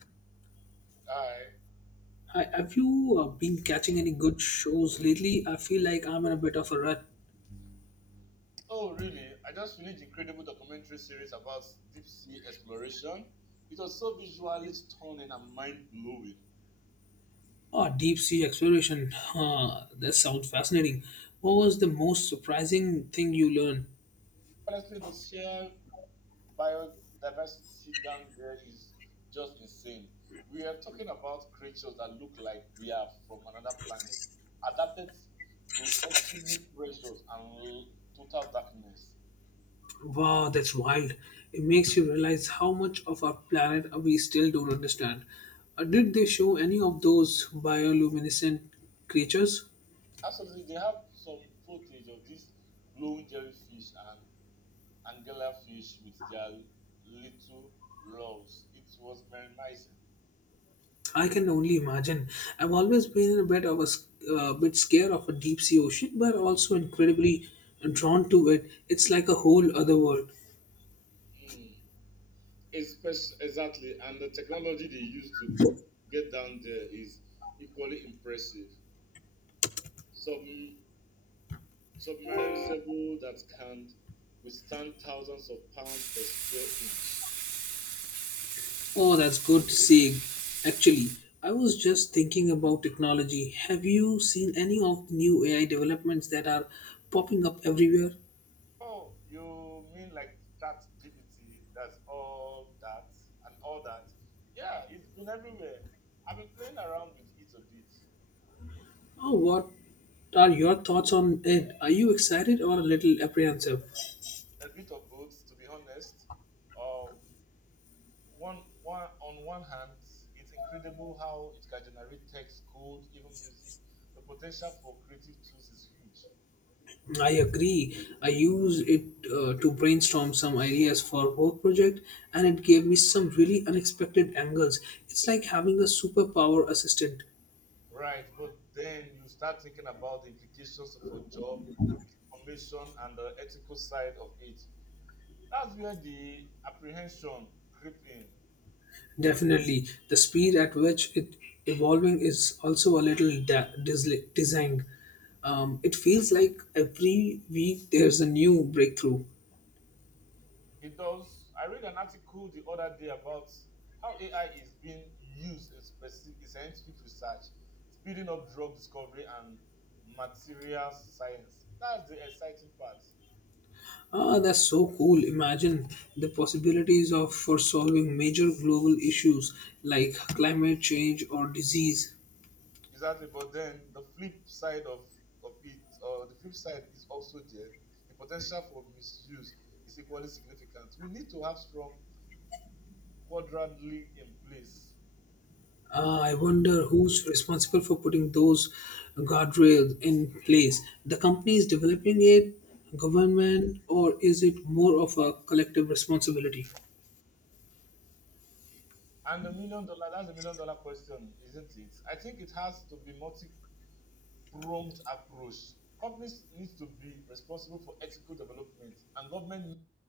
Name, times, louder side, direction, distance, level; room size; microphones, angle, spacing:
voice 1, 1.1-1.5 3.6-3.7 7.5-7.8 8.7-11.7 12.1-13.2 13.7-16.3 24.7-25.7 26.6-26.9 27.2-28.9 29.3-30.1 30.5-34.1 34.6-35.1 35.8-37.8 38.1-39.0 50.2-52.4 52.9-54.2 55.0-56.0 56.3-56.6 57.1-57.7 58.0-58.6 59.0-59.8 71.4-71.7 72.7-75.5 76.1-77.2 77.8-78.7 80.1-80.7 82.0-83.9 84.4-87.2 98.8-100.3 100.6-100.7 101.4-103.0 103.6-104.0 104.6-105.8 106.3-107.1 107.7-107.8 114.6-115.3 115.6-116.1 116.8-117.1 118.4-120.0 120.7-123.5 124.3-125.9 126.1-126.2 137.9-141.6 142.4-144.5 145.5-146.4 146.8-147.5 147.8-148.3 160.8-161.3 161.5-163.6 164.0-166.7 167.0-167.4 168.0-169.6 170.1-171.5 171.8-172.5 172.8-172.9 182.9-185.0 185.6-185.7 186.0-186.8 187.1-187.7 188.3-189.5 189.9-190.4 190.7-191.9 193.3-194.8 206.6-206.8 209.2-213.5 214.5-215.7 216.0-219.7, right 2 dB, 20° right, 1.6 m, -42 dB
voice 2, 2.3-7.0 17.7-23.9 27.9-28.1 35.7-36.6 40.0-41.2 41.5-45.2 45.8-48.6 49.1-49.6 56.2-56.3 61.0-67.4 67.8-68.6 68.9-70.2 75.5-75.7 77.4-77.5 82.3-82.7 89.0-90.2 90.6-91.1 91.4-98.1 109.2-109.7 110.3-114.4 120.6-120.8 127.1-137.2 141.8-142.0 149.2-151.3 151.7-154.9 155.4-159.2 173.8-182.1 195.9-202.5 202.9-206.7, left 3 dB, 45° left, 0.6 m, -25 dB
Frying (food), 85.8-91.2, right 10 dB, 55° right, 3.9 m, -37 dB
14.5 x 13.0 x 2.4 m
head